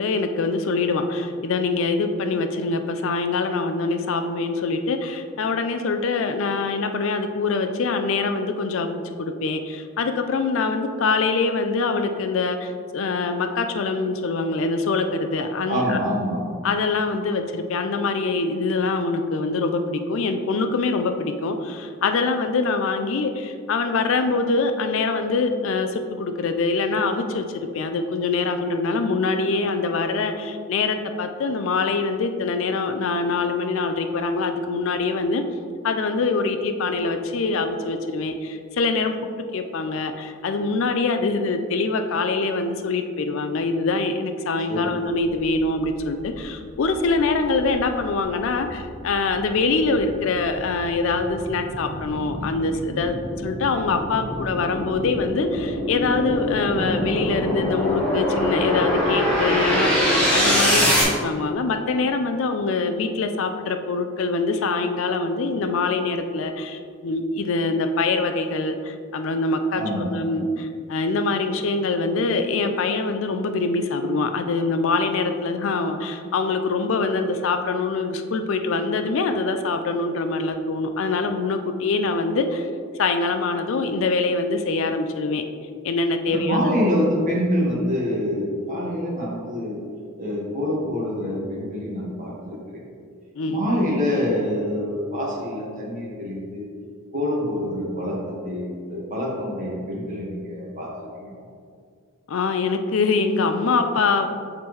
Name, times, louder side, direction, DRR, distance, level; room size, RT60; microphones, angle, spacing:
voice 1, 0.0-16.0 16.6-35.4 35.8-39.1 39.5-82.7 83.0-85.4 85.8-86.7 93.4-93.6 102.3-104.3, left 3 dB, 60° left, 7 dB, 0.4 m, -24 dB
voice 2, 15.7-16.4 44.7-45.0 69.7-70.6 86.3-89.8 90.2-92.8 93.5-96.6 97.1-101.4, equal, 35° right, -5 dB, 1.5 m, -26 dB
sound 1, 46.3-46.4 46.9-61.0, equal, 5° left, 1.1 m, -24 dB
7.3 x 4.4 x 3.1 m, 2.1 s
head